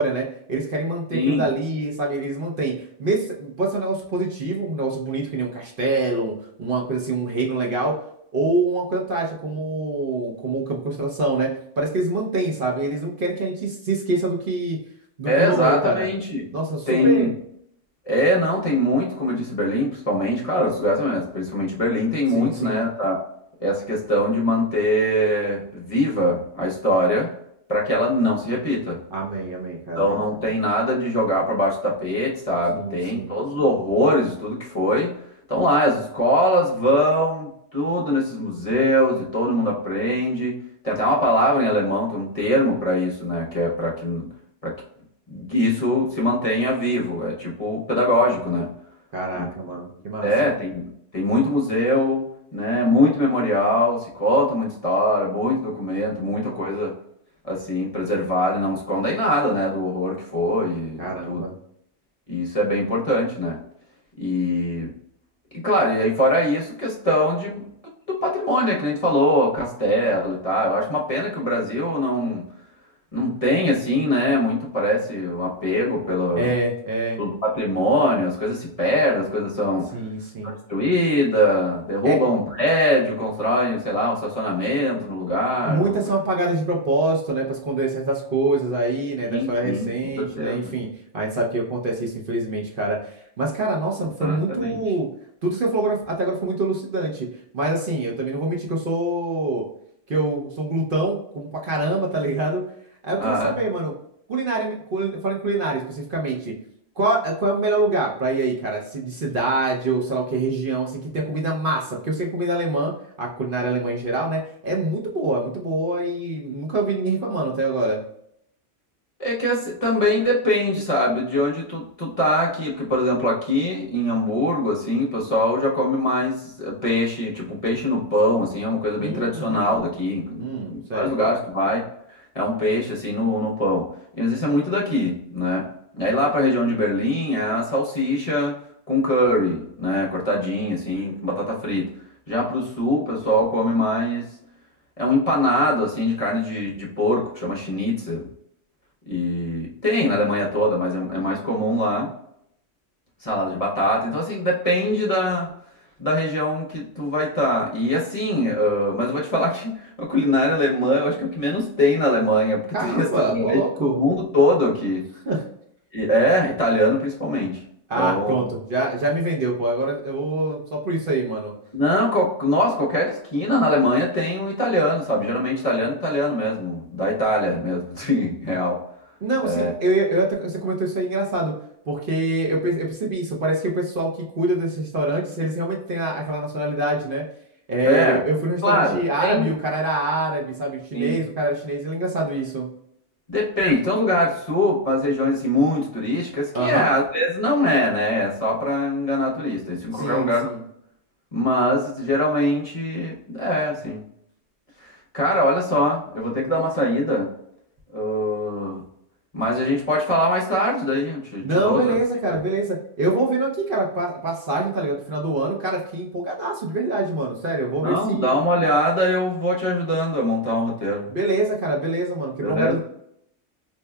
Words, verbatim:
né? Eles querem manter Sim. aquilo dali, sabe? Eles mantêm. Mesmo, pode ser um negócio positivo, um negócio bonito, que nem um castelo, uma coisa assim, um reino legal, ou uma coisa trágica, como, como o campo de concentração, né? Parece que eles mantêm, sabe? Eles não querem que a gente se esqueça do que... Do é, que exatamente. Cara. Nossa, super... Tem... É, não, tem muito, como eu disse, Berlim, principalmente, claro, os lugares, principalmente Berlim, tem sim, muitos, sim. né? Tá? Essa questão de manter viva a história para que ela não se repita. Amém, amém, cara. Então não tem nada de jogar para baixo do tapete, sabe? Sim, tem sim. todos os horrores de tudo que foi. Então lá, as escolas vão, tudo nesses museus e todo mundo aprende. Tem até uma palavra em alemão, tem um termo para isso, né? Que é para que, para que isso se mantenha vivo. É tipo pedagógico, né? Caraca, mano. Que massa. É, tem, tem muito museu, né? Muito memorial, se conta muita história, muito documento, muita coisa assim, preservada e não escondem nada, né? Do horror que foi e tudo. E isso é bem importante, né? E, e claro, e aí fora isso, questão de, do, do patrimônio, que a gente falou, castelo e tal. Eu acho uma pena que o Brasil não, não tem, assim, né? Muito, parece, um apego pelo, é, é. pelo patrimônio, as coisas se perdem, as coisas são sim, sim. destruídas, derrubam é. um prédio, constroem, sei lá, um estacionamento no lugar. Muitas são apagadas de propósito, né? Para esconder certas coisas aí, né? Da história recente, né? Enfim, a gente sabe que acontece isso, infelizmente, cara. Mas, cara, nossa, foi Exatamente. muito... Tudo que você falou até agora foi muito elucidante. Mas, assim, eu também não vou mentir que eu sou... Que eu sou um glutão, como pra caramba, tá ligado? Aí eu quero ah. saber, mano, culinária, falando em culinária especificamente, qual, qual é o melhor lugar pra ir aí, cara? Se de cidade ou sei lá o que, região, assim, que tem comida massa? Porque eu sei que a comida alemã, a culinária alemã em geral, né, é muito boa, muito boa e nunca vi ninguém reclamando até agora. É que assim, também depende, sabe, de onde tu, tu tá aqui, porque, por exemplo, aqui em Hamburgo, assim, o pessoal já come mais peixe, tipo peixe no pão, assim, é uma coisa bem hum, tradicional daqui, hum, em vários lugares que vai, é um peixe, assim, no, no pão. E isso é muito daqui, né? E aí lá pra região de Berlim é a salsicha com curry, né, cortadinha, assim, com batata frita. Já pro sul, o pessoal come mais, é um empanado, assim, de carne de, de porco, que chama schnitzel. E tem na Alemanha toda, mas é, é mais comum lá, salada de batata. Então assim, depende da, da região que tu vai estar. E assim, uh, mas eu vou te falar que a culinária alemã, eu acho que é o que menos tem na Alemanha, porque tem restaurante o mundo todo aqui. E, é, italiano principalmente. Ah, então, pronto, já, já me vendeu, pô, agora eu vou só por isso aí, mano. Não, qual, nossa, qualquer esquina na Alemanha tem um italiano, sabe? Geralmente italiano, italiano mesmo, da Itália mesmo, sim, real. Não, sim, é. eu, eu, eu, você comentou isso aí engraçado, porque eu, eu percebi isso, parece que o pessoal que cuida desses restaurantes, eles realmente têm a, aquela nacionalidade, né? É, é, eu fui no restaurante claro, árabe, é. o cara era árabe, sabe, chinês, sim. o cara era chinês, é engraçado isso. Depende, tem um lugar do sul, as regiões assim, muito turísticas, que uhum. é, às vezes não é, né? É só pra enganar turista, isso em qualquer sim, lugar. Sim. Mas geralmente é assim. Cara, olha só, eu vou ter que dar uma saída. Uh, mas a gente pode falar mais tarde, daí, gente. Não, beleza, cara, beleza. Eu vou vendo aqui, cara, passagem, tá ligado? No final do ano, cara, fiquei empolgadaço, de verdade, mano. Sério, eu vou ver se. Não, dá uma olhada, eu vou te ajudando a montar um roteiro. Beleza, cara, beleza, mano. Que beleza?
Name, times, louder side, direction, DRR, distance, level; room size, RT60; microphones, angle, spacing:
voice 1, 0.0-2.7 3.0-8.0 8.3-14.8 15.2-16.1 16.5-17.4 22.3-22.8 29.1-30.1 32.7-33.3 49.1-50.3 56.1-56.3 61.0-61.5 76.4-77.2 79.9-80.6 82.0-82.2 85.6-90.9 91.1-95.1 95.4-97.3 97.5-99.6 100.1-102.6 103.0-103.9 104.3-106.5 107.0-112.9 113.2-118.0 129.0-129.6 130.4-131.1 162.7-164.0 165.3-165.4 167.9-171.5 179.2-181.5 181.9-187.2 187.7-192.7 196.5-196.9 199.9-200.6 211.4-218.3 221.1-222.8, right 2 dB, 55° right, -2 dB, 0.8 m, -25 dB
voice 2, 1.1-1.5 15.2-16.5 16.9-17.3 18.1-23.2 23.6-27.3 27.7-29.0 29.9-35.1 35.5-44.3 44.6-44.7 45.3-48.7 49.3-49.5 50.2-52.3 52.5-56.9 57.4-61.5 62.3-63.6 64.2-64.9 65.5-67.6 68.1-72.4 73.1-76.5 77.2-79.9 80.4-86.1 89.2-89.9 90.2-90.8 94.2-94.8 103.2-103.5 119.2-131.9 132.3-133.9 134.2-135.7 135.9-138.5 138.9-141.9 142.3-144.3 145.0-148.3 149.1-152.1 153.2-155.5 156.0-165.1 165.9-167.6 168.0-168.5 171.7-178.8 179.4-179.7 187.8-188.2 188.6-189.5 190.9-191.2 193.3-200.5 201.3-204.0 204.8-207.3 207.9-208.8 209.3-211.9 217.8-221.1 222.4-222.8, left 1 dB, 35° left, -3 dB, 0.8 m, -22 dB
4.4 x 2.7 x 2.2 m, 0.71 s
omnidirectional pair, 1.2 m